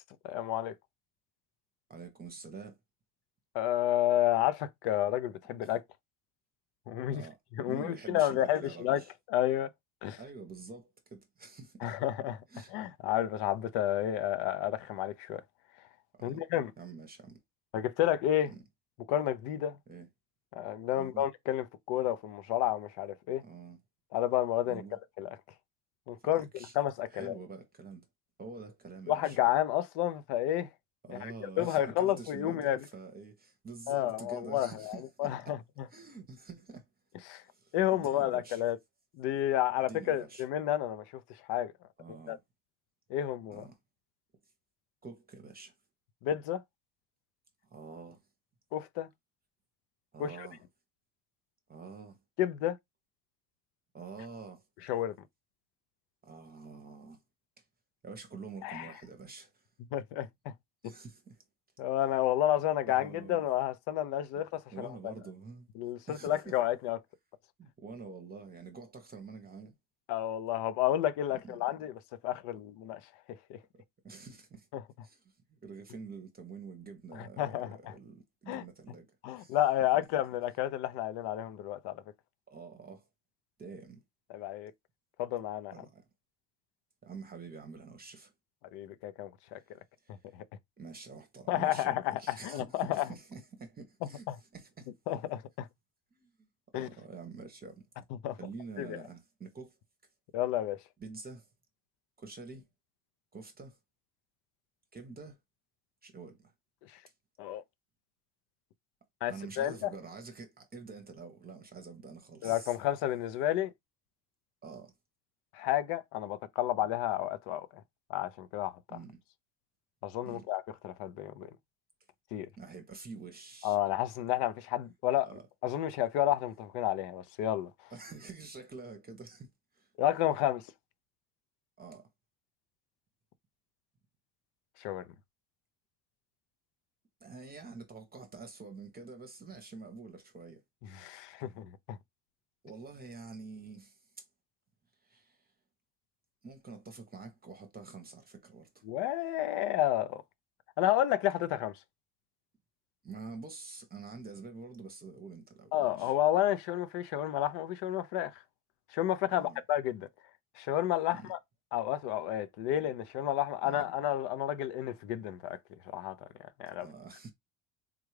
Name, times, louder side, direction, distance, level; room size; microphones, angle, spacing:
voice 1, 0.2-0.7 3.5-5.8 6.9-7.2 7.6-9.0 9.3-9.7 10.0-10.2 11.8-12.4 12.7-15.4 16.2-16.7 17.7-18.5 19.1-19.8 20.6-23.4 24.1-24.8 25.2-25.4 26.1-27.3 29.1-30.7 31.1-32.8 33.9-35.6 37.3-37.4 37.7-38.8 39.1-41.0 41.5-41.7 42.3-42.4 43.1-43.6 46.2-46.6 48.7-49.1 50.2-50.5 52.4-52.8 54.9-55.1 58.6-58.9 59.9-60.5 61.8-64.9 65.8-67.0 70.1-71.9 72.2-73.0 73.5-73.6 74.7-74.8 77.4-77.8 78.5-78.6 79.2-82.0 84.3-84.7 85.2-85.7 88.7-89.6 90.3-90.4 91.5-93.0 94.3-94.4 95.1-95.2 96.7-96.9 98.2-98.4 98.8-99.0 100.3-100.8 107.4-107.6 109.2-109.9 112.4-113.7 115.5-117.7 118.1-118.8 120.0-121.5 122.3-122.5 123.6-125.3 125.6-127.7 130.0-130.6 134.8-135.0 140.9-142.0 148.9-150.2 150.8-151.7 155.7-158.4 158.9-160.1 160.6-161.4 161.7-165.6 165.9-166.2 166.6-166.9, left 13 dB, 85° left, 0.6 m, -31 dB
voice 2, 1.9-2.8 7.1-7.4 7.7-9.1 10.1-11.9 12.5-12.7 16.2-16.4 16.8-17.4 18.5-18.6 19.9-20.1 20.9-21.2 23.4-23.8 24.7-25.0 26.3-26.7 27.1-28.0 28.4-29.4 31.0-35.5 35.9-36.9 37.4-38.6 39.8-40.4 42.0-42.4 43.5-43.8 45.0-45.7 47.6-48.2 50.1-50.6 51.7-52.2 53.9-54.6 56.2-57.2 58.0-59.6 60.8-61.4 62.8-63.4 64.3-64.5 64.7-65.7 66.1-66.6 67.6-69.7 71.4-71.6 73.7-74.7 75.0-79.1 79.3-79.6 82.5-83.1 83.6-84.0 85.7-86.1 87.0-88.3 90.0-90.1 90.8-94.9 96.2-96.5 96.8-97.9 98.4-99.8 101.0-101.5 102.2-102.6 103.3-103.8 104.9-105.4 106.0-106.5 109.3-112.8 114.6-114.9 118.9-119.2 120.2-120.4 122.6-123.8 125.2-125.4 127.9-129.9 131.8-132.1 137.2-140.6 142.6-144.2 145.0-145.5 146.4-148.8 153.0-156.1 159.3-159.6 161.1-161.3 163.6-163.9 166.8-167.3, right 4 dB, 25° right, 0.7 m, -47 dB
3.6 x 2.3 x 3.2 m
cardioid pair, 120°, 39 cm